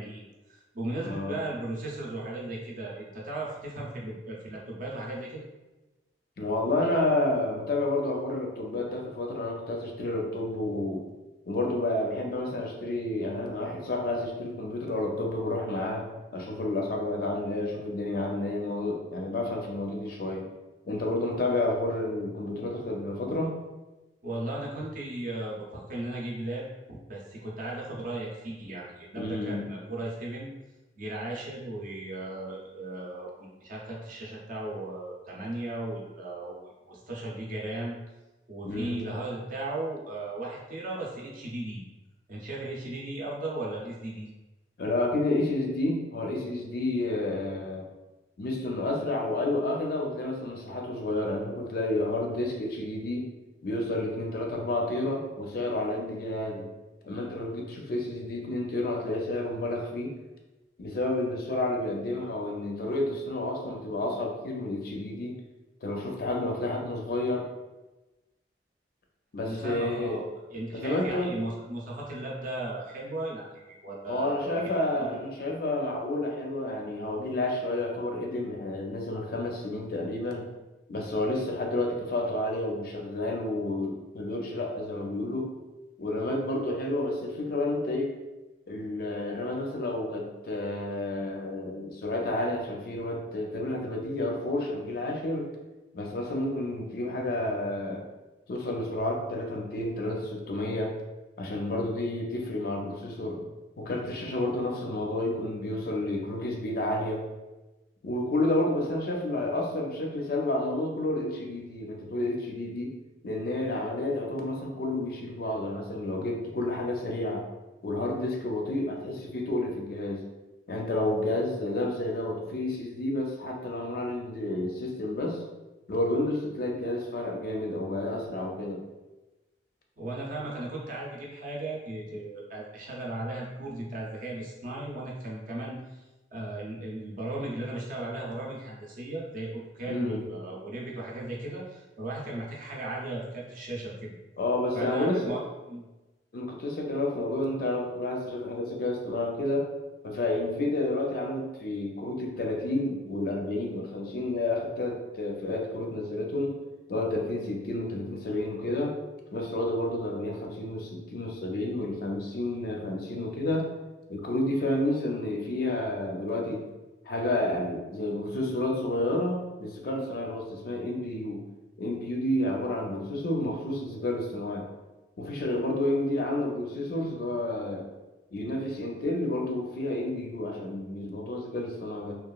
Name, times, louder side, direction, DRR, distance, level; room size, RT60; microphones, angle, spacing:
voice 1, 0.0-5.4 24.2-30.5 31.0-38.0 38.5-41.8 42.3-44.3 69.4-70.2 70.5-74.7 75.0-75.2 130.0-135.8 136.3-144.2 144.7-145.4 145.7-145.8, right 2 dB, 50° right, -3 dB, 0.6 m, -36 dB
voice 2, 1.0-1.4 6.4-11.0 11.5-16.1 16.3-20.5 20.9-23.5 29.1-29.6 38.6-39.1 44.8-47.8 48.4-53.3 53.6-56.6 57.0-60.1 60.8-65.4 65.8-67.5 69.3-70.2 70.7-71.3 74.1-80.5 80.9-85.5 86.0-88.2 88.7-95.5 95.9-98.0 98.5-100.9 101.4-103.5 103.8-107.2 108.0-112.9 113.2-117.4 117.8-120.2 120.7-125.4 125.9-128.8 139.9-140.3 144.4-145.3 146.3-149.7 150.0-156.6 156.9-158.9 159.3-163.7 164.1-166.6 167.1-171.4 171.8-174.7 175.2-177.9 178.3-182.2, left 1 dB, 55° left, 0 dB, 0.4 m, -30 dB
2.9 x 2.3 x 2.3 m, 1.1 s
head